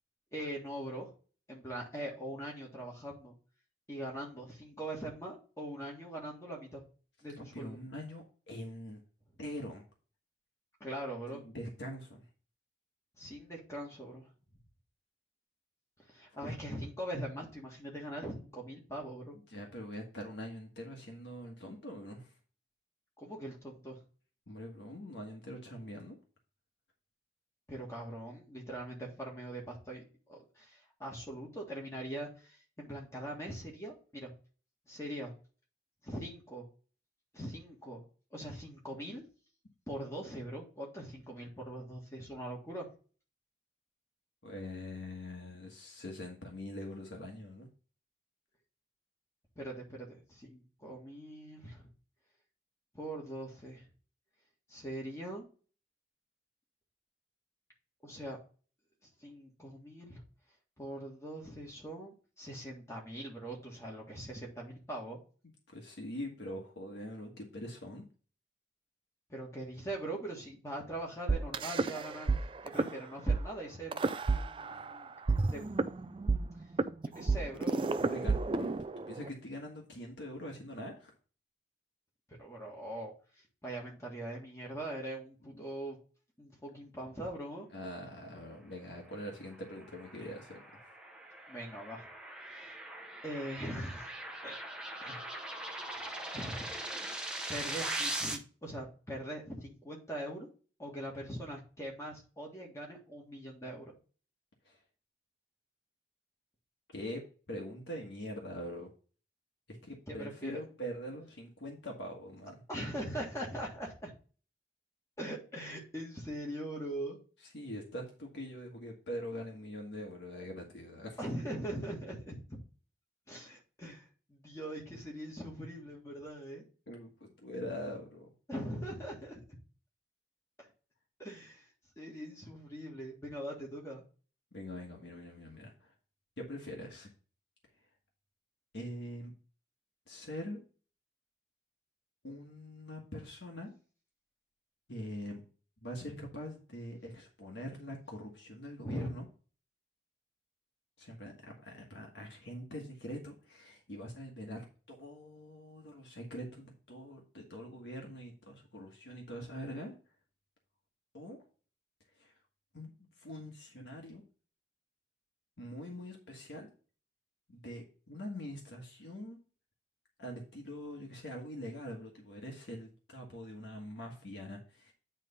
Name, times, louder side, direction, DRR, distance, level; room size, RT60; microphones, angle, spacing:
voice 1, 0.3-1.1 1.5-3.3 3.9-6.8 7.2-7.8 10.8-11.4 13.2-14.3 16.1-19.4 23.2-24.0 27.7-34.3 34.9-35.3 36.0-36.6 37.3-38.0 38.3-39.2 39.9-42.9 49.5-51.9 52.9-53.9 54.7-55.5 58.0-58.4 59.0-60.2 60.8-65.2 69.3-72.3 72.6-74.0 74.4-75.6 75.9-76.3 76.6-76.7 77.1-77.9 82.4-83.1 83.6-86.0 86.4-87.7 91.5-92.1 92.5-92.8 93.2-94.2 94.4-94.6 95.0-95.2 96.3-97.1 97.5-100.5 100.8-103.9 110.1-110.6 112.7-114.1 115.2-117.2 120.3-120.4 121.2-122.6 123.3-126.6 128.5-129.6 130.6-130.7 131.2-131.7 132.0-134.0 148.8-149.1, right 1 dB, 15° left, -2 dB, 1.7 m, -42 dB
voice 2, 7.5-9.0 9.4-9.8 11.4-12.2 19.5-22.3 24.5-26.2 44.4-47.7 65.7-68.1 74.7-74.8 78.0-81.1 87.7-90.6 104.6-104.8 106.9-107.2 107.5-108.9 109.7-112.6 117.5-121.2 126.9-128.3 134.5-135.9 136.4-137.1 138.7-139.3 140.1-140.6 142.2-143.7 144.9-145.4 145.8-149.3 151.0-159.9 161.1-161.4 162.2-162.3 162.7-162.9 163.2-164.2 165.6-166.7 167.5-169.4 170.2-174.9, equal, 85° left, 0 dB, 1.5 m, -43 dB
sound 1, 71.3-72.4 72.7-72.9 73.3-73.4 73.9-74.9 75.3-79.3, right 3 dB, 30° right, 0.3 m, -30 dB
sound 2, 89.5-98.4, right 1 dB, 5° right, 0.8 m, -41 dB
9.1 x 3.3 x 5.5 m, 0.38 s
head